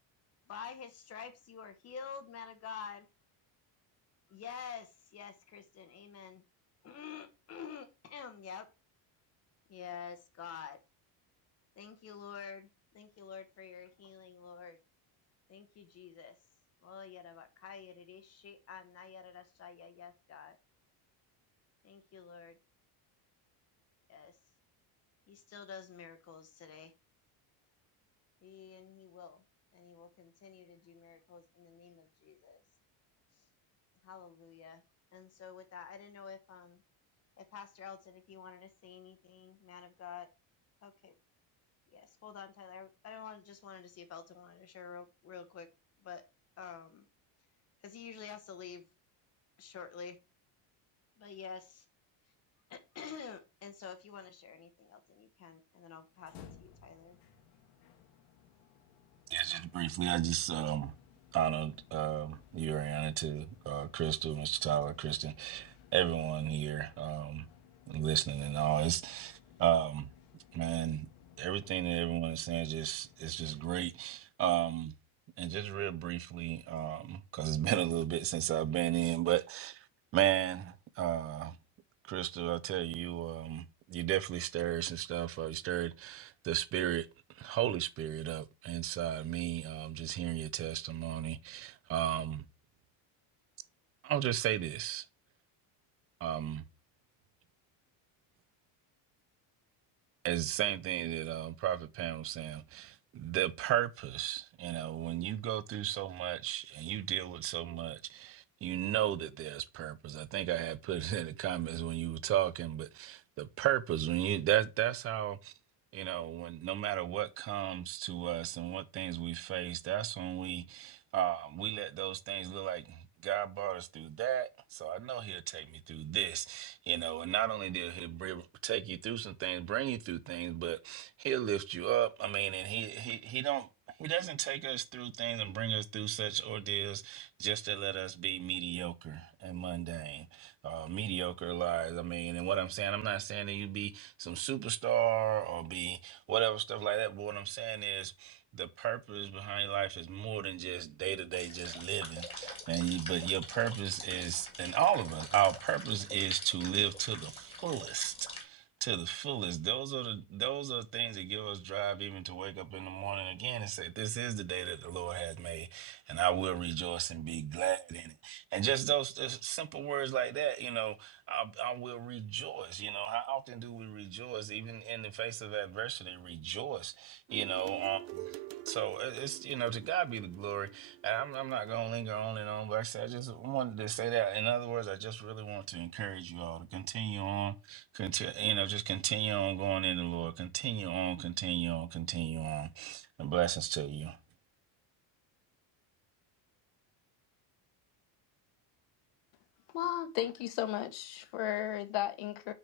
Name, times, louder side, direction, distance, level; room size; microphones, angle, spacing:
voice 1, 0.5-3.1 4.3-6.4 6.8-8.7 9.7-10.8 11.8-12.7 12.9-14.8 15.5-16.4 16.8-20.6 21.8-22.6 24.1-24.4 25.3-26.9 28.4-29.4 29.7-32.6 34.0-34.8 35.1-36.8 37.4-40.3 40.8-41.1 41.9-45.7 46.0-46.2 46.6-47.0 47.8-48.9 49.6-50.2 51.2-51.8 52.7-57.2, left 7 dB, 30° left, 1.1 m, -48 dB
sound 1, 56.1-74.2, left 8 dB, 80° left, 1.6 m, -60 dB
voice 2, 59.3-60.9 61.3-67.5 67.9-70.1 70.5-71.1 71.4-74.9 75.4-79.9 80.1-81.6 82.1-87.1 87.3-92.4 94.0-95.1 96.2-96.7 100.2-115.5 115.9-133.7 134.0-178.4 178.7-194.2, right 12 dB, 30° right, 0.5 m, -34 dB
sound 2, 151.3-158.4, left 2 dB, 10° left, 1.9 m, -45 dB
sound 3, 177.3-182.3, right 18 dB, 85° right, 0.7 m, -47 dB
voice 3, 199.7-202.5, left 13 dB, 60° left, 1.3 m, -34 dB
6.2 x 5.2 x 6.0 m
cardioid pair, 165°, 47 cm